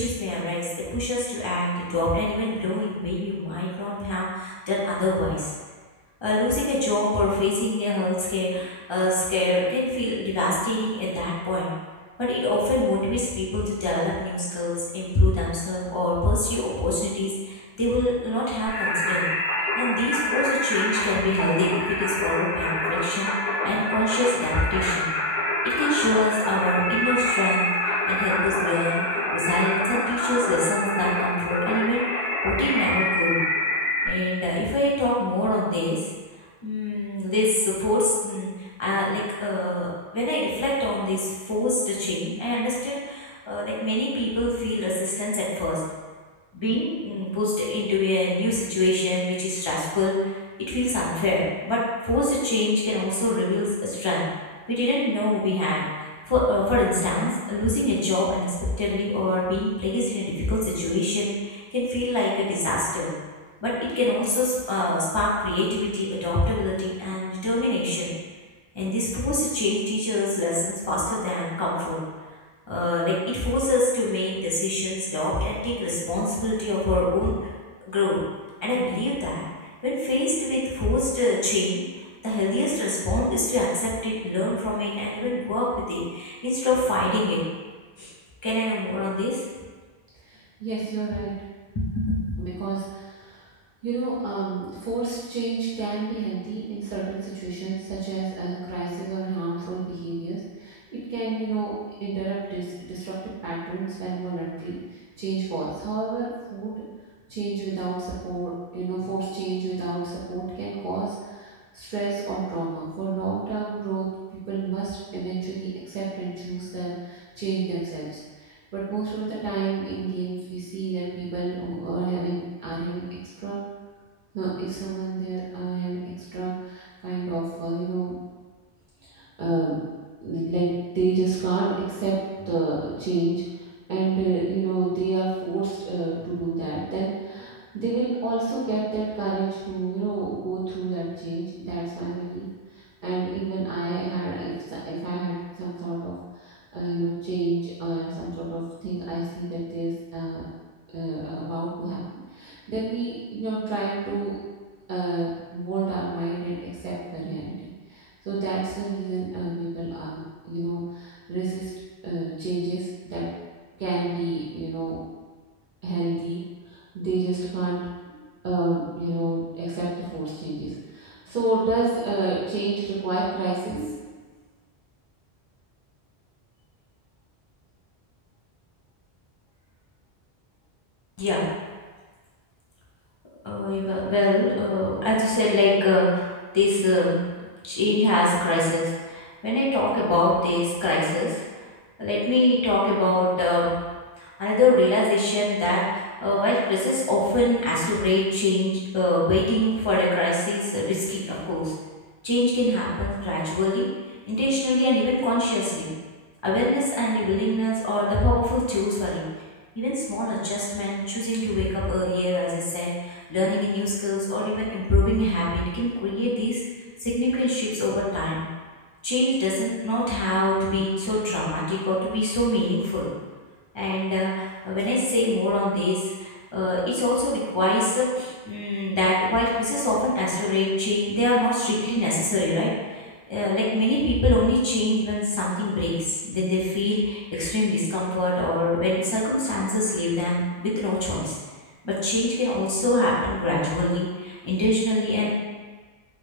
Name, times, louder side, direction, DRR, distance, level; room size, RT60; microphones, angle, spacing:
voice 1, 0.0-5.5 6.2-11.7 12.2-19.3 19.7-25.1 25.6-33.4 34.0-36.0 36.6-45.8 46.5-54.3 54.7-58.5 58.8-63.1 63.6-68.1 68.7-72.0 72.7-77.5 77.9-78.2 78.6-79.5 79.8-87.4 88.0-88.1 88.4-89.4 91.7-92.3 181.2-181.5 183.4-187.3 187.6-191.6 192.0-193.8 194.2-201.7 202.2-203.8 204.3-205.9 206.4-209.2 209.8-216.6 217.0-218.5 219.0-223.1 223.7-241.4 241.8-245.3, left 2 dB, 40° left, -6 dB, 0.4 m, -24 dB
Singing, 18.7-34.1, left 1 dB, 70° left, 0.8 m, -26 dB
voice 2, 90.2-91.3 92.4-93.4 93.8-101.7 102.0-103.1 103.4-104.8 105.2-106.8 107.3-114.0 114.5-123.0 123.4-123.6 124.3-128.1 129.0-129.8 130.2-142.5 142.7-150.4 150.9-152.0 152.3-154.3 154.9-156.6 156.8-157.5 157.9-161.7 162.0-163.3 163.7-165.0 165.8-166.4 166.7-174.0, right 3 dB, 60° right, -8 dB, 0.6 m, -29 dB
2.2 x 2.1 x 3.1 m, 1.4 s
omnidirectional pair, 1.1 m